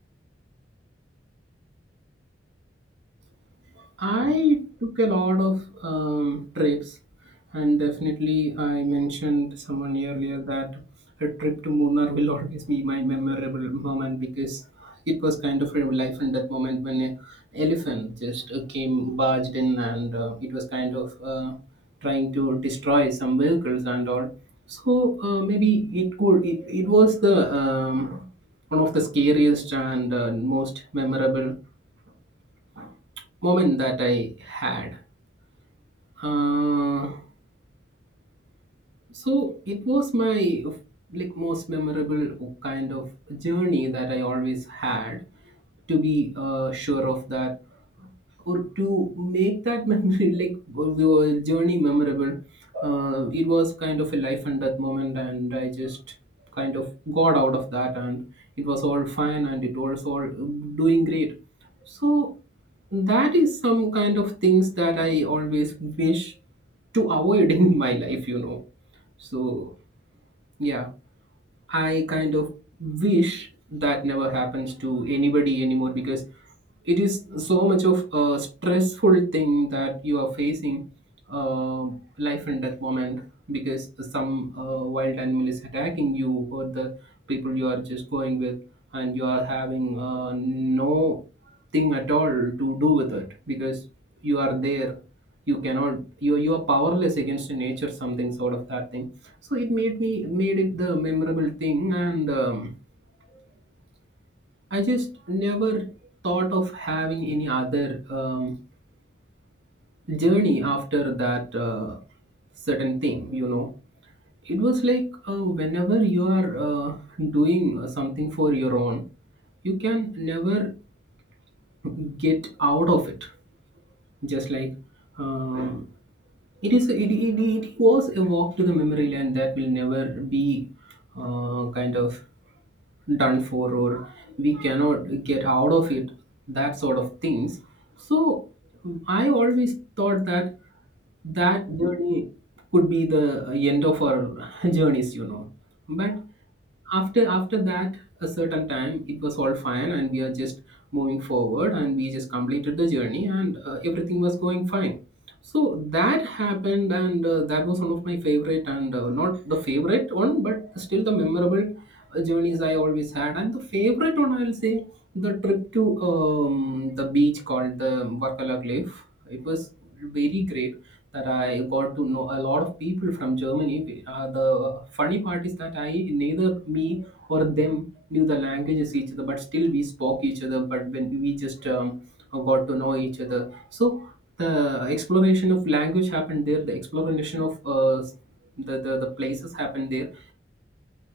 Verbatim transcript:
I took a lot of um, trips, and definitely I mentioned someone earlier that a trip to Munnar will always be my memorable moment because it was kind of a life and death moment when an elephant just uh, came barged in, and uh, it was kind of uh, trying to destroy some vehicles and all. So uh, maybe it could it, it was the um, one of the scariest and uh, most memorable moment that I had. Uh, so it was my like most memorable kind of journey that I always had to be uh, sure of that, or to make that memory like the journey memorable. Uh, it was kind of a life and death moment, and I just kind of got out of that, and it was all fine, and it was all doing great. So that is some kind of things that I always wish to avoid in my life, you know. So yeah, I kind of wish that never happens to anybody anymore, because it is so much of a stressful thing that you are facing, uh, life and death moment, because some uh, wild animal is attacking you or the people you are just going with, and you are having uh, no thing at all to do with it, because you are there, you cannot, you you are powerless against nature, something sort of that thing. So it made me made it the memorable thing, and um, I just never thought of having any other um, journey after that uh, certain thing, you know. It was like uh, whenever you are uh, doing uh, something for your own, you can never get out of it. Just like um, it is, it, it, it was a walk to the memory lane that will never be uh, kind of done for, or we cannot get out of it, that sort of things. So I always thought that that journey could be the end of our journeys, you know. But after after that a certain time, it was all fine, and we are just moving forward, and we just completed the journey, and uh, everything was going fine. So that happened, and uh, that was one of my favorite, and uh, not the favorite one, but still the memorable uh, journeys I always had. And the favorite one, I'll say, the trip to um, the beach called the Varkala Cliff. It was very great that I got to know a lot of people from Germany. Uh, the funny part is that I neither me or them knew the languages each other, but still we spoke each other. But when we just um, got to know each other, so the exploration of language happened there. The exploration of uh, the, the the places happened there.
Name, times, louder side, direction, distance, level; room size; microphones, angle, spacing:
voice 1, 3.7-6.9 7.5-10.8 11.2-21.5 22.0-24.3 24.7-28.2 28.7-31.5 32.8-32.9 33.4-34.9 36.2-37.2 39.1-40.7 41.1-45.2 45.9-47.5 48.4-52.3 52.7-56.0 56.5-58.2 58.6-61.3 61.9-62.3 62.9-66.3 66.9-68.6 69.2-69.7 70.6-70.9 71.7-72.5 72.8-76.2 76.8-80.8 81.3-83.2 83.5-86.9 87.3-88.6 88.9-91.2 91.7-93.8 94.2-95.0 95.5-99.1 99.5-102.7 104.7-105.9 106.2-108.5 110.1-112.0 112.7-113.7 114.4-119.0 119.6-120.7 121.8-123.3 124.2-124.7 125.2-125.8 126.6-130.6 131.1-132.2 133.1-136.0 136.5-137.6 138.1-138.4 138.8-140.5 141.2-142.3 142.7-145.4 145.9-146.2 146.9-150.5 150.9-154.9 155.5-164.8 165.1-169.7 170.0-170.7 171.1-177.8 178.1-181.9 182.3-184.1 184.4-188.1 188.6-190.1, right 1 dB, 85° right, 1.7 m, -24 dB
5.6 x 2.7 x 2.6 m
head